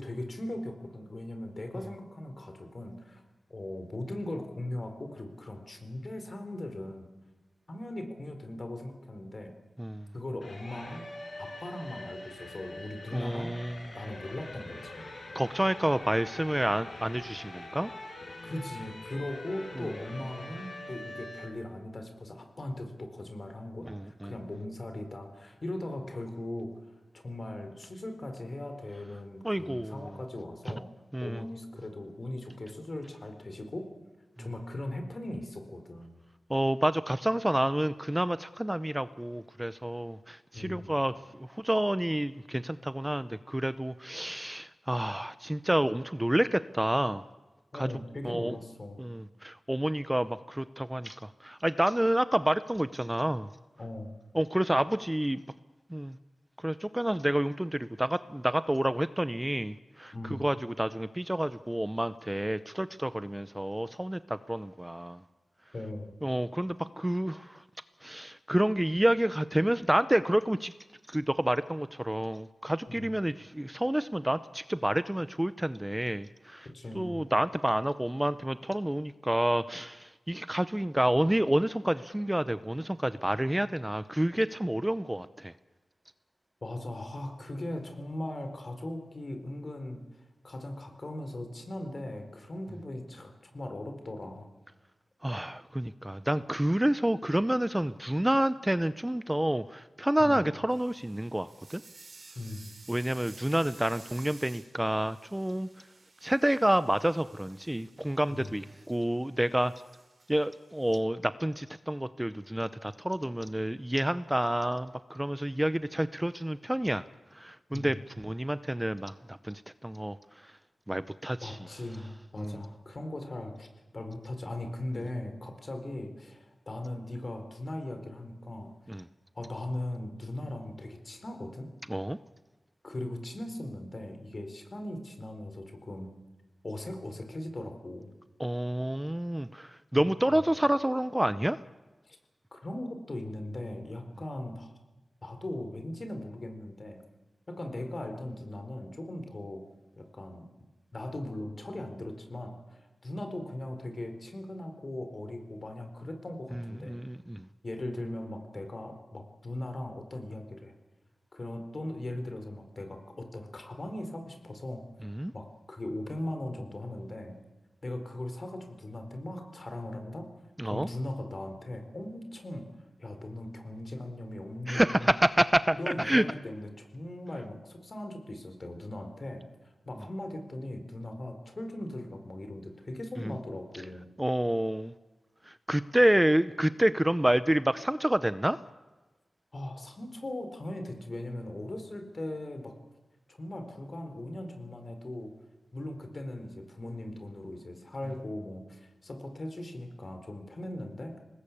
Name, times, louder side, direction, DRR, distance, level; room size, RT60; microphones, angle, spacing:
voice 1, 0.0-3.2 3.5-7.1 7.7-9.5 10.1-11.1 11.4-13.6 13.9-15.1 18.4-26.7 27.1-30.9 31.2-33.9 34.4-36.2 40.5-40.9 47.7-49.1 53.8-54.2 60.1-60.5 65.7-66.1 72.9-73.1 76.6-77.2 86.6-90.0 90.4-94.5 100.2-100.4 102.4-102.7 108.3-108.5 117.7-117.9 121.4-123.7 123.9-129.0 129.3-131.7 132.8-136.1 136.6-138.1 139.9-140.0 140.3-140.5 142.0-142.2 142.5-144.7 145.2-147.0 147.5-149.6 150.0-150.5 150.9-157.0 157.6-160.7 161.3-164.8 165.3-167.3 167.8-170.3 170.7-172.7 173.0-175.1 175.8-179.4 179.9-184.1 189.5-192.7 193.3-195.3 195.7-201.2, left 1 dB, 45° left, 7 dB, 4.4 m, -39 dB
sound 1, 10.4-21.4, left 1 dB, 70° left, 7.1 m, -44 dB
voice 2, 13.1-13.9 15.3-17.9 19.8-19.9 23.9-24.3 29.4-30.1 30.7-30.8 31.1-31.4 36.5-47.2 47.7-47.9 48.2-48.5 49.0-53.5 54.3-55.4 55.9-56.2 56.6-65.2 66.2-67.6 68.0-70.7 71.1-76.7 76.9-85.5 95.2-101.8 102.9-105.7 106.2-109.7 110.3-117.0 117.3-120.2 120.9-121.6 122.4-122.6 128.9-129.0 131.9-132.2 138.4-141.6 156.5-157.5 165.0-165.3 170.6-170.9 174.7-176.2 183.2-183.3 184.2-184.9 185.5-188.6, right 1 dB, 10° right, 14 dB, 0.7 m, -29 dB
sound 2, 100.7-111.0, right 3 dB, 60° right, 4.0 m, -55 dB
25.0 x 19.5 x 8.6 m, 1.2 s
wide cardioid pair, 65°, 0 cm